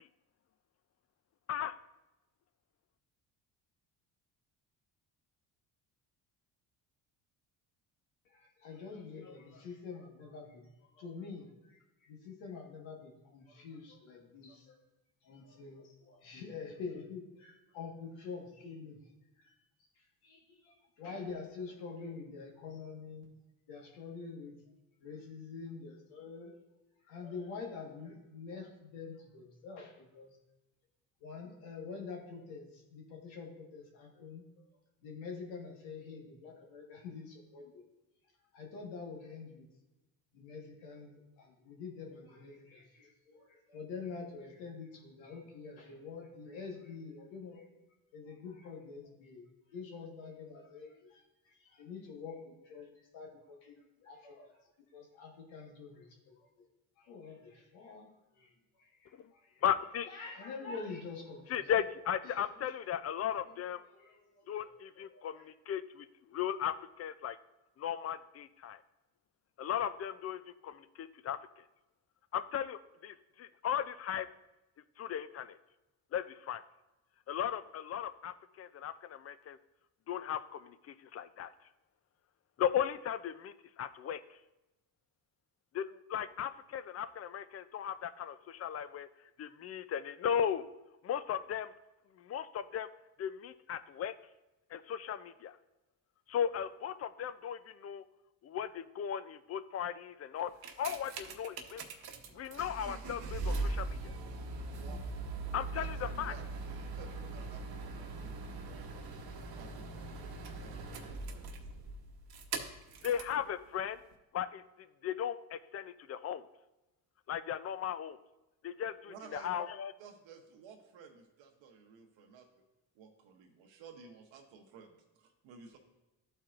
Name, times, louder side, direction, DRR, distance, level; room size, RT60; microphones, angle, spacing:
voice 1, 8.2-10.7 11.0-11.5 12.0-14.8 15.2-19.0 19.4-19.5 20.2-23.3 23.7-24.5 25.0-26.5 27.1-30.3 31.2-34.7 35.0-37.9 38.5-39.7 40.3-47.6 48.1-54.5 54.9-56.3 57.0-58.1 58.3-58.5 58.8-59.6 60.1-61.6 62.2-62.6 63.2-65.5, left 5 dB, 90° left, 0 dB, 1.5 m, -46 dB
voice 2, 59.6-60.1 61.5-63.8 64.5-67.4 67.8-68.8 69.6-71.4 72.3-74.3 75.0-75.6 76.1-76.6 77.3-79.6 80.1-81.5 82.6-84.2 85.7-89.1 89.4-90.7 91.0-91.7 92.2-92.9 93.2-94.1 94.7-95.6 96.3-98.0 98.4-100.5 100.8-101.8 102.3-104.1 105.5-106.3 113.0-114.0 114.3-114.6 115.0-116.4 117.3-118.2 118.6-119.9, left 9 dB, 35° left, 13 dB, 0.4 m, -36 dB
sound 1, 100.4-113.4 114.1-114.2, right 3 dB, 55° right, 1.0 m, -40 dB
voice 3, 105.7-109.2 109.5-111.7 119.1-119.6 120.0-122.6 122.9-125.8, right 6 dB, 80° right, 3 dB, 1.0 m, -55 dB
13.0 x 4.4 x 2.5 m, 1.0 s
supercardioid pair, 75°, 45 cm